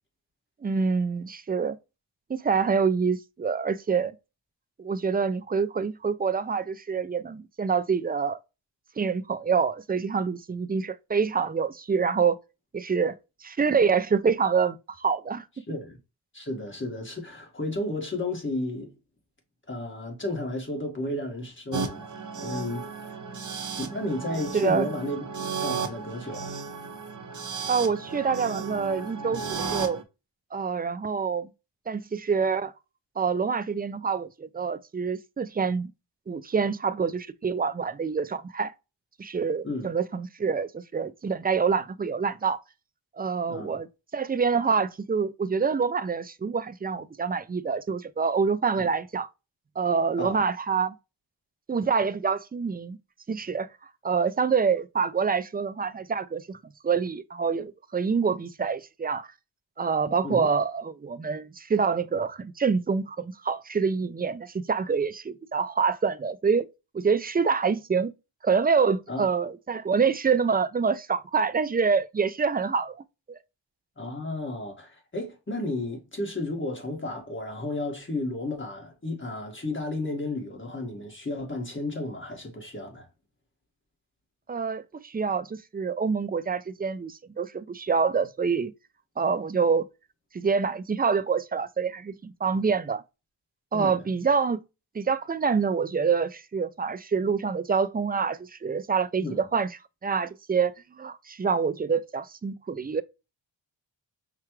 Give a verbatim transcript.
嗯，是，听起来很有意思，而且我觉得你回回回国的话，就是也能见到自己的亲人朋友，所以这趟旅行一定是非常有趣，然后也是吃的也是非常的好的。是，是的，是的，吃回中国吃东西，呃，正常来说都不会让人失望的。嗯，那你在去罗是的，马那边大概玩了多久啊？啊，我去大概玩了一周左右，呃，然后但其实，呃，罗马这边的话，我觉得其实四天五天差不多就是可以玩完的一个状态，就是整嗯，个城市就是基本该游览的会游览到。呃，啊，我在这边的话，其实我觉得罗马的食物还是让我比较满意的，就整个欧洲范围来讲，呃，罗啊，马它物价也比较亲民，其实。呃，相对法国来说的话，它价格是很合理，然后有和英国比起来也是这样。呃，包括嗯，呃我们吃到那个很正宗、很好吃的意面，但是价格也是比较划算的，所以我觉得吃的还行，可能没有啊。呃在国内吃的那么那么爽快，但是也是很好的。哦，哎，那你就是如果从法国，然后要去罗马，意啊，去意大利那边旅游的话，你们需要办签证吗？还是不需要呢？呃，不需要，就是欧盟国家之间旅行都是不需要的，所以呃我就直接买个机票就过去了，所以还是挺方便的。呃，嗯，比较比较困难的，我觉得是反而是路上的交通啊，就是下了飞机的嗯，换乘啊，这些是让我觉得比较辛苦的一个。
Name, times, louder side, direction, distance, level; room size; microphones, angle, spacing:
voice 1, 0.6-1.8 2.3-4.1 4.8-8.4 9.0-12.4 12.7-13.1 13.4-15.5 24.5-24.9 27.7-30.0 30.5-31.5 31.9-32.7 33.2-35.9 36.3-38.7 39.2-42.6 43.2-43.9 44.1-49.3 49.8-50.9 51.7-53.0 53.3-53.7 54.0-59.3 59.8-66.7 66.9-68.1 68.4-73.0 73.3-73.4 84.5-88.7 89.2-89.9 90.3-93.0 93.7-94.6 94.9-99.7 100.0-103.0, right 5 dB, 20° right, 0.4 m, -26 dB
voice 2, 15.7-16.0 16.3-18.9 19.7-22.1 22.4-23.1 23.8-25.2 25.6-26.6 39.6-39.9 43.5-43.8 48.8-48.9 50.2-50.4 60.2-60.5 69.1-69.3 74.0-83.1 93.7-94.0 99.2-99.4, left 2 dB, 25° left, 1.8 m, -33 dB
sound 1, 21.7-30.0, right 5 dB, 40° right, 0.8 m, -34 dB
5.7 x 2.4 x 3.1 m
cardioid pair, 65°, 45 cm